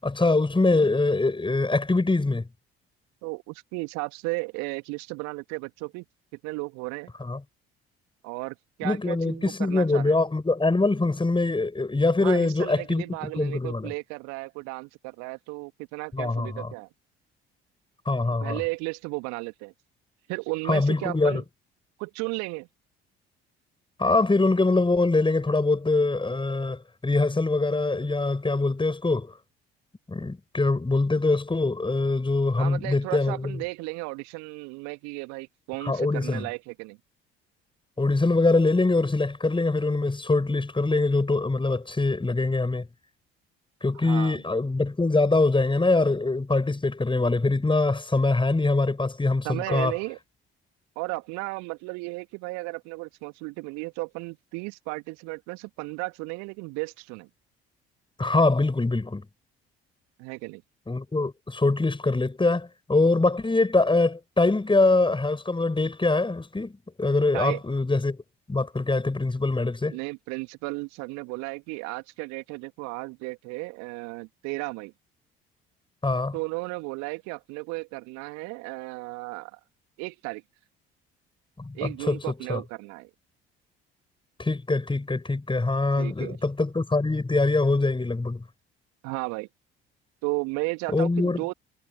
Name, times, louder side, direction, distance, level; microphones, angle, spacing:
voice 1, 0.0-2.5 7.2-7.4 8.8-13.0 13.3-13.9 16.1-16.7 18.1-18.6 20.7-21.4 24.0-29.3 30.1-33.6 35.8-36.5 38.0-42.9 43.8-49.9 58.2-59.3 60.9-68.2 68.5-70.0 76.0-76.4 81.6-82.6 84.4-88.4 90.9-91.4, left 3 dB, 15° left, 7.6 m, -23 dB
voice 2, 3.2-6.0 6.4-7.1 8.2-10.2 12.2-16.9 18.4-19.7 20.3-21.4 22.0-22.7 32.6-37.0 44.0-44.4 49.4-50.2 51.0-57.3 60.2-60.6 67.3-67.6 69.9-74.9 76.3-79.6 80.0-80.4 81.7-83.1 85.9-86.4 89.0-89.5 90.2-91.5, right 28 dB, 60° right, 2.1 m, -34 dB
figure-of-eight pair, 50°, 30 cm